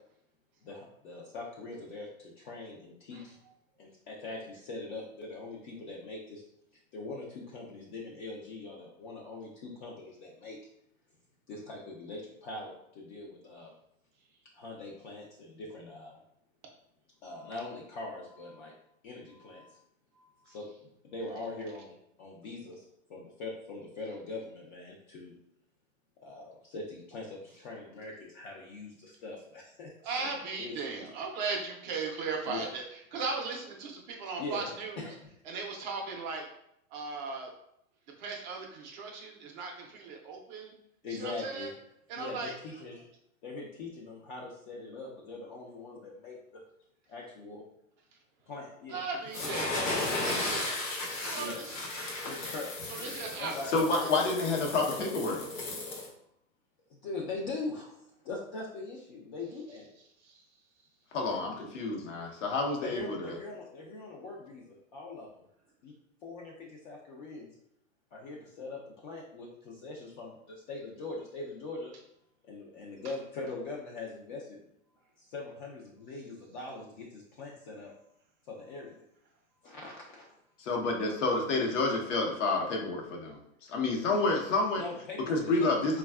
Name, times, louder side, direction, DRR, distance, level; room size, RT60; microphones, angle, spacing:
voice 1, 0.6-3.4 3.8-6.4 6.9-10.6 11.5-13.7 14.5-16.2 17.2-18.7 19.0-19.8 20.5-20.7 21.0-22.8 23.1-25.3 26.2-29.9 30.2-30.7 32.5-32.7 34.4-34.7 35.0-35.2 41.0-41.7 42.1-43.1 43.4-46.6 47.1-47.6 48.5-49.0 49.6-49.7 51.4-51.6 52.2-52.7 52.9-54.2 54.5-55.0 56.9-59.9 62.8-65.3 65.8-65.9 66.2-67.5 68.1-71.9 72.4-74.6 75.2-77.9 78.5-79.0 79.6-80.3 84.8-85.7, left 3 dB, 40° left, -2 dB, 0.4 m, -42 dB
voice 2, 17.2-17.6 18.6-18.7 19.4-19.7 20.1-20.6 30.0-35.1 35.4-36.5 36.9-37.5 38.2-40.7 41.0-41.7 42.1-42.5 48.9-49.8 50.4-50.8 51.2-51.8 52.9-53.5 54.0-54.1 60.2-60.5 73.0-73.1, right 4 dB, 35° right, 1 dB, 0.5 m, -38 dB
sound 1, 49.3-56.1, left 2 dB, 80° left, 1.1 m, -35 dB
voice 3, 53.7-55.4 61.1-63.4 80.6-84.8 85.3-86.0, left 3 dB, 60° left, 0 dB, 0.8 m, -29 dB
3.4 x 2.2 x 2.2 m, 0.78 s
hypercardioid pair, 125°, 41 cm